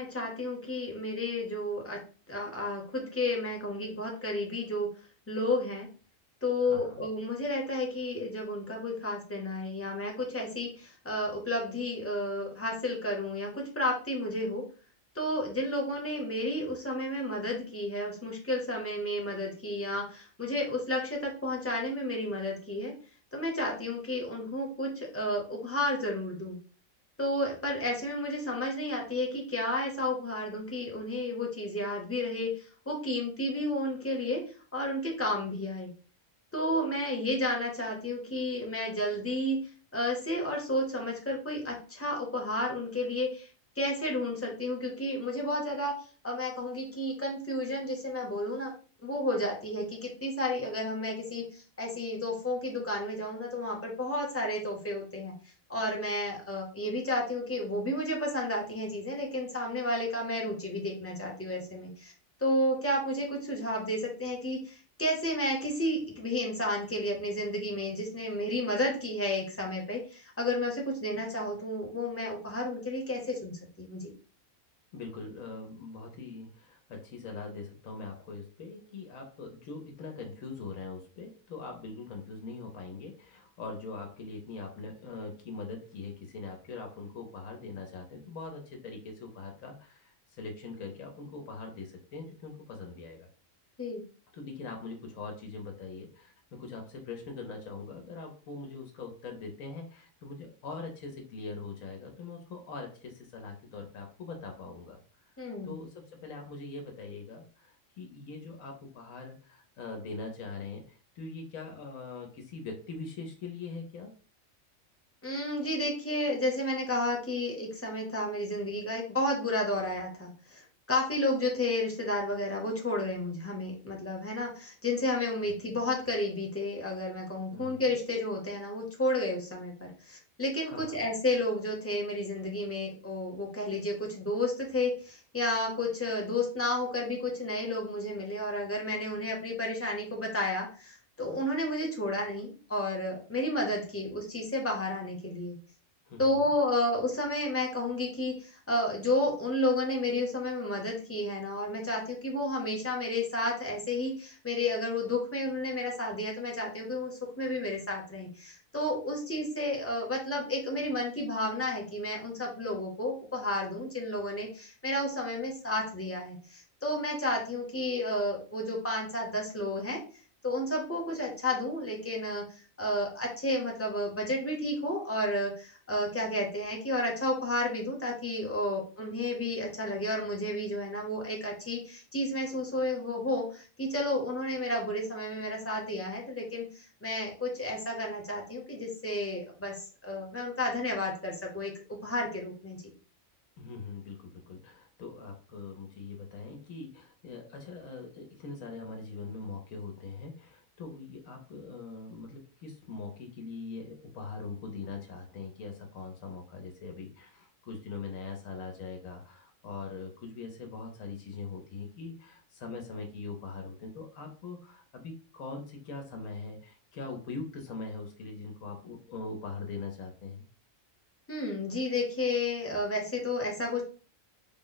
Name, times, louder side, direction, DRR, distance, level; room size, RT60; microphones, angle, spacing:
voice 1, 0.0-2.0 2.3-4.9 5.3-5.9 6.4-14.6 15.1-22.9 23.3-26.6 27.2-34.4 34.7-35.9 36.5-39.6 39.9-43.5 43.8-45.9 46.2-48.7 49.0-55.3 55.7-62.1 62.4-74.1 93.8-94.0 105.4-105.7 115.2-145.6 146.2-170.0 170.4-191.7 192.0-192.8 221.3-223.8, left 1 dB, 15° left, -1 dB, 0.7 m, -32 dB
voice 2, 6.6-7.0 74.9-93.3 94.3-105.0 105.6-114.1 125.5-125.6 127.5-127.8 130.6-131.0 146.1-146.5 193.6-220.4, left 4 dB, 90° left, 3 dB, 1.1 m, -42 dB
3.6 x 2.1 x 3.8 m, 0.39 s
omnidirectional pair, 1.4 m